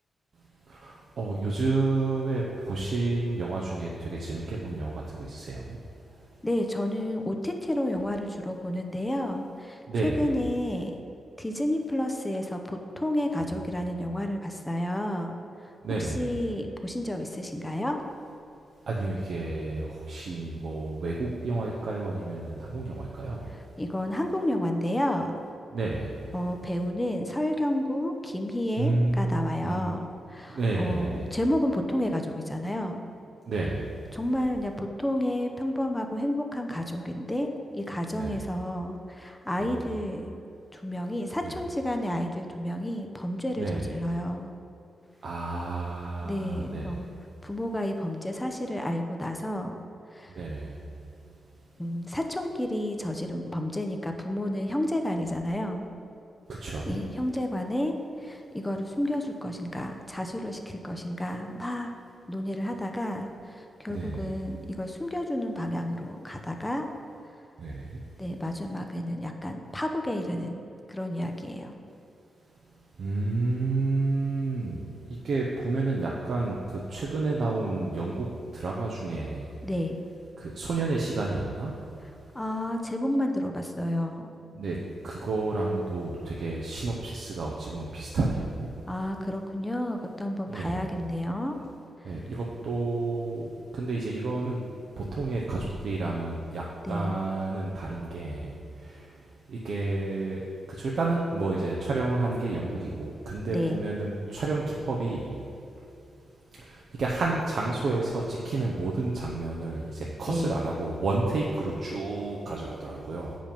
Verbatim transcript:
어 요즘에 보신 영화 중에 되게 재밌게 본 영화 같은 거 있으세요? 네, 저는 오티티로 영화를 주로 보는데요. 네. 최근에 디즈니 플러스에서 보통의 가족이라는 영화를 봤어요. 네. 혹시 보신 적 있으신가요? 아니면 이게 혹시 뭐 외국 영화일까요? 아니면 한국 영화일까요? 이건 한국 영화인데요. 네. 어, 배우는 설경구, 김희애가 음. 나와요. 어, 네. 제목은 보통의 가족이잖아요. 네. 정말 그냥 보통의 평범하고 행복한 가족인데 이 네. 가정에서 아이들 두 명이 사촌지간의 아이들 두 명이 범죄를 네. 저질러요. 아. 네, 어, 네. 부모가 이 범죄 사실을 알고 나서 네. 음, 사촌끼리 저지른 범죄니까 부모는 형제간이잖아요. 그쵸. 이 형제간에 이거를 숨겨줄 것인가, 자수를 시킬 것인가 막 논의를 하다가 네. 결국은 이걸 숨겨주는 방향으로 가다가 네. 네, 마지막에는 약간 파국에 이르는 그런 이야기예요. 음. 이게 보면은 약간 그 최근에 나온 영국 드라마 중에 네. 그 소년의 시간이었나? 아, 제목만 들어봤어요. 네, 그거랑도 되게 시놉시스가 어찌 보면 비슷하네요. 아, 그렇군요. 그것도 한번 네. 봐야겠네요. 네, 이것도 근데 이제 이거는 보통의 가족들이랑 네. 약간은 다른 게 이게 그 일단은 뭐 이제 촬영한 게 영국이고 근데 네. 보면은 촬영 기법이 이게 한 장소에서 찍히는 모든 장면을 이제 컷을 안 네. 하고 원 테이크로 쭉 가져가더라고요.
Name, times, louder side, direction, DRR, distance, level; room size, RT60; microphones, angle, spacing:
voice 1, 0.8-5.8 9.9-10.3 13.4-13.5 15.8-16.3 18.9-23.5 25.7-26.1 28.8-29.7 30.5-31.2 33.5-33.8 38.1-38.4 39.6-39.7 41.4-41.5 43.6-43.9 45.2-46.9 50.4-50.7 56.6-57.0 63.9-64.3 67.6-67.8 73.0-74.8 75.2-78.2 78.5-79.5 80.4-81.7 84.6-84.8 85.0-88.7 90.5-90.8 92.1-93.5 93.7-94.6 95.0-98.5 99.5-100.4 100.8-105.4 107.0-109.8 110.2-113.4, right 3 dB, 65° right, -3 dB, 0.8 m, -30 dB
voice 2, 6.4-10.9 11.4-15.4 15.6-15.7 16.0-18.0 23.5-25.4 26.3-33.0 34.1-37.5 37.7-40.4 40.7-44.5 46.2-47.1 47.4-49.8 50.1-50.4 51.8-55.9 56.9-57.9 58.2-61.9 62.3-66.8 68.2-70.6 70.9-71.7 79.6-80.0 82.3-84.3 88.9-91.6 92.1-92.2 96.8-97.2 103.5-103.8 110.3-110.6, left 1 dB, 10° left, 4 dB, 0.7 m, -31 dB
7.1 x 5.1 x 5.3 m, 2.7 s
cardioid pair, 85°, 0 cm